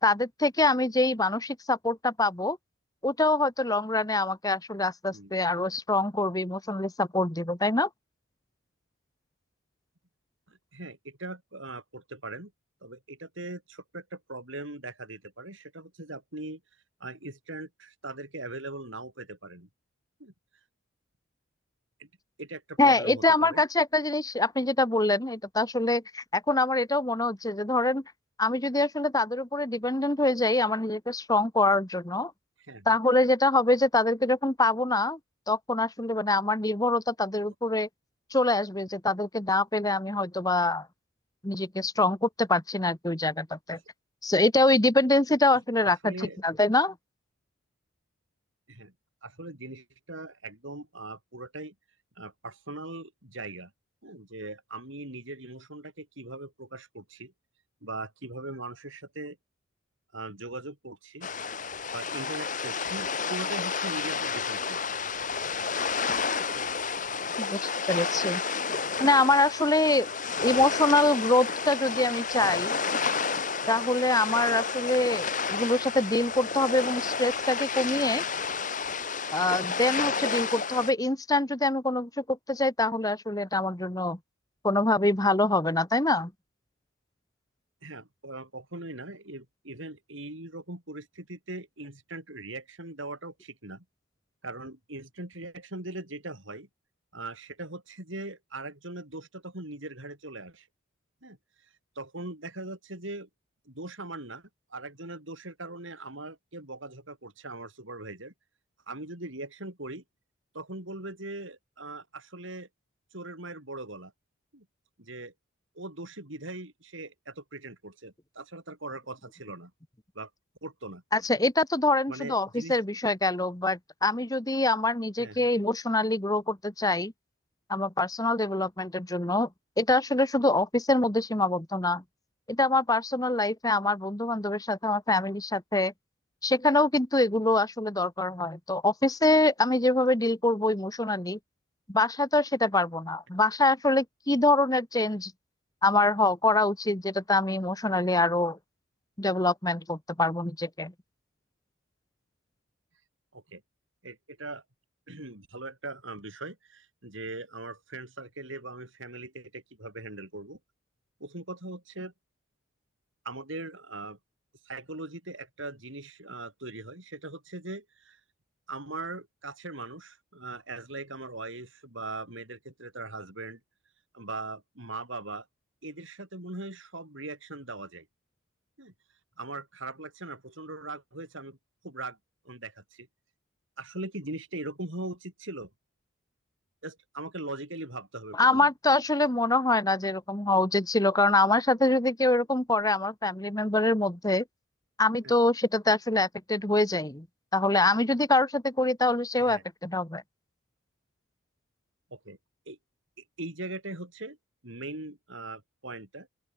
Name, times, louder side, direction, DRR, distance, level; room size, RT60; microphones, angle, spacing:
voice 1, 0.0-2.6 3.0-7.9 22.8-28.0 28.4-32.3 32.9-35.2 35.5-37.9 38.3-40.9 41.4-43.8 44.2-46.9 67.4-68.4 69.0-70.1 70.4-72.8 73.7-78.2 79.3-84.2 84.6-86.3 121.1-127.1 127.7-129.5 129.8-132.0 132.5-135.9 136.4-141.4 141.9-145.3 145.8-148.6 149.2-150.9 188.4-194.4 195.0-197.2 197.5-200.2, left 2 dB, 20° left, 1.6 m, -25 dB
voice 2, 10.5-12.5 12.8-16.6 17.0-19.7 20.2-20.3 22.0-22.1 22.4-23.6 32.7-32.9 43.7-43.8 46.0-46.4 48.7-48.9 49.2-51.7 52.2-53.7 54.0-57.3 57.8-59.4 60.1-61.3 61.9-64.8 66.5-66.7 87.8-93.8 94.4-96.7 97.1-100.7 101.2-101.4 101.9-103.3 103.7-108.3 108.9-110.0 110.5-112.7 113.1-114.1 114.5-114.6 115.0-115.3 115.7-119.7 120.1-120.3 120.6-121.0 122.1-122.8 125.2-125.4 153.3-153.6 154.0-154.6 155.1-160.6 161.2-162.1 163.2-164.2 164.6-168.2 168.7-173.6 174.1-175.5 175.8-178.1 178.8-178.9 179.4-181.6 181.8-182.2 182.4-183.1 183.8-185.7 186.8-188.7 199.4-199.6 202.1-202.4 202.7-202.8 203.4-204.4 204.6-206.3, right 2 dB, 70° right, 6.6 m, -40 dB
sound 1, 61.2-80.9, left 5 dB, 40° left, 2.8 m, -30 dB
open air
head